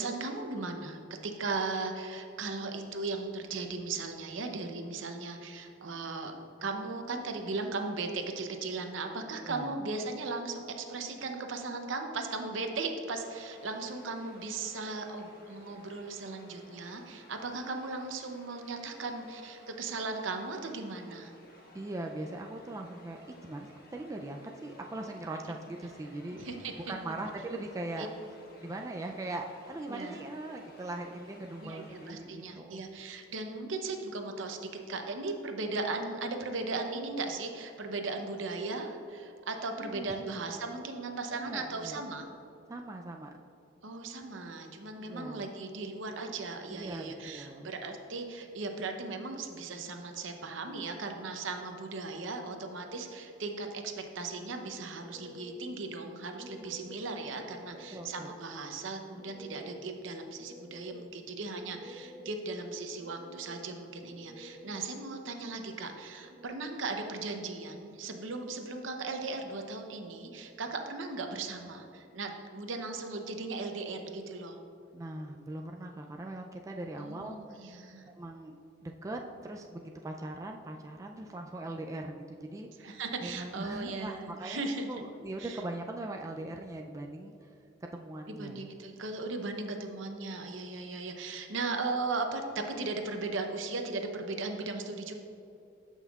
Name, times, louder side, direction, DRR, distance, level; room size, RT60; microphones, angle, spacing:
voice 1, 0.0-6.3 6.6-21.3 26.4-26.9 28.0-28.1 29.9-30.2 31.6-42.2 43.8-74.6 77.0-78.1 82.8-84.9 85.4-85.6 88.3-95.1, right 3 dB, 70° right, 5 dB, 0.7 m, -37 dB
sound 1, 13.1-32.1, left 1 dB, 50° left, 1.2 m, -56 dB
voice 2, 21.7-26.4 26.9-28.1 28.6-32.8 39.8-40.1 41.3-42.0 42.7-43.3 45.0-45.5 46.7-47.7 56.4-56.9 57.9-58.3 74.9-77.4 78.0-84.6 84.9-87.5 87.9-88.7, right 2 dB, 15° right, 2 dB, 0.3 m, -40 dB
sound 2, 54.9-66.5, equal, 90° right, 1.3 m, -51 dB
13.0 x 5.6 x 2.3 m, 2.7 s
head